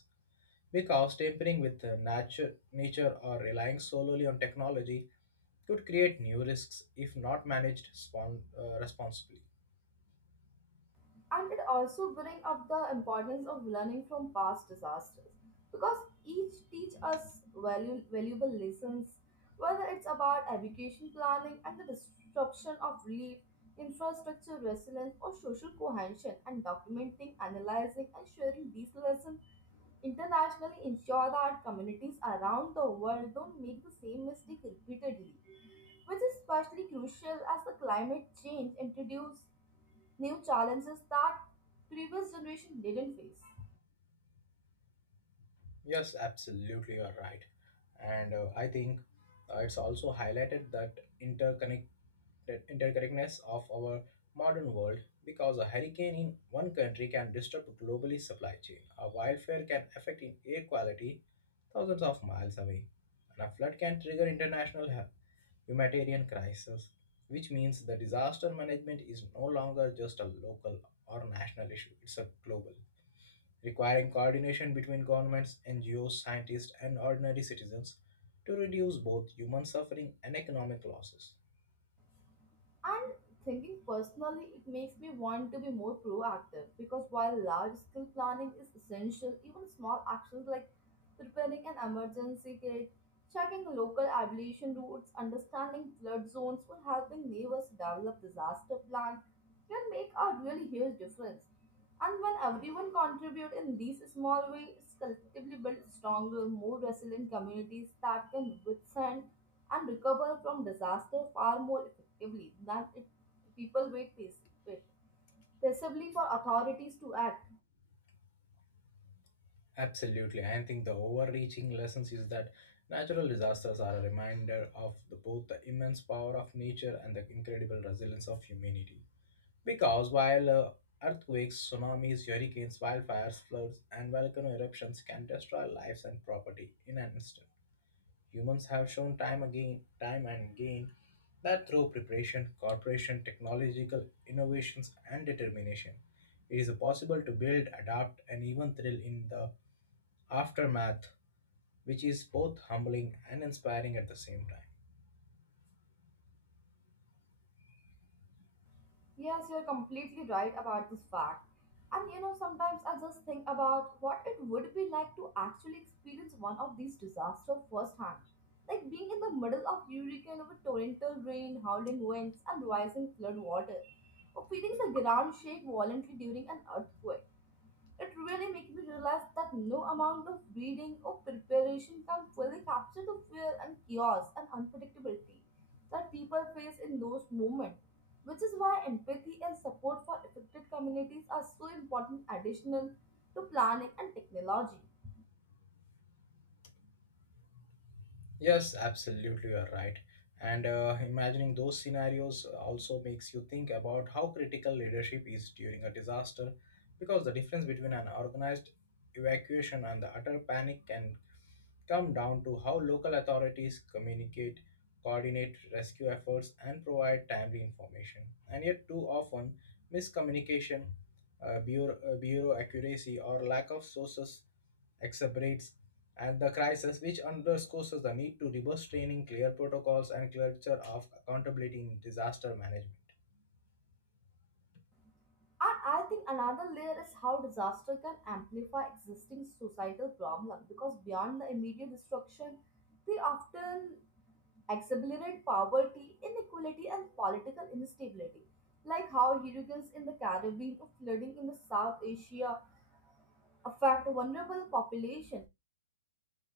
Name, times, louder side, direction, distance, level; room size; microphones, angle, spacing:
voice 1, 0.7-5.0 5.7-9.4 45.8-47.4 48.0-49.0 49.3-50.9 51.2-51.8 52.5-54.0 54.3-61.2 61.7-62.8 63.4-65.1 65.7-66.9 67.3-70.8 71.1-72.7 73.6-77.9 78.5-81.3 119.8-129.0 129.6-130.8 131.0-137.3 138.3-140.9 141.4-145.9 146.5-149.5 150.3-151.1 151.8-154.6 198.3-199.9 200.4-206.5 207.0-208.6 209.1-211.2 211.9-214.5 215.0-219.5 219.9-220.9 221.4-224.4 225.0-225.7 226.2-232.9, left 5 dB, 35° left, 1.4 m, -35 dB
voice 2, 11.3-15.1 15.7-19.1 19.6-22.0 22.3-23.4 23.8-29.4 30.0-39.4 40.2-41.5 41.9-43.3 82.8-83.2 83.5-90.7 91.2-92.9 93.3-99.2 99.7-101.4 102.0-104.7 105.0-109.3 109.7-111.9 112.2-113.0 113.6-114.3 114.7-114.8 115.6-117.5 159.2-161.4 161.9-168.2 168.7-173.9 174.3-177.2 178.0-185.4 185.9-187.8 188.2-192.9 193.4-194.8 235.6-242.6 243.1-244.0 244.7-248.4 248.8-252.7 253.6-255.5, right 2 dB, 5° right, 0.8 m, -37 dB
3.4 x 2.3 x 4.1 m
hypercardioid pair, 150°, 0 cm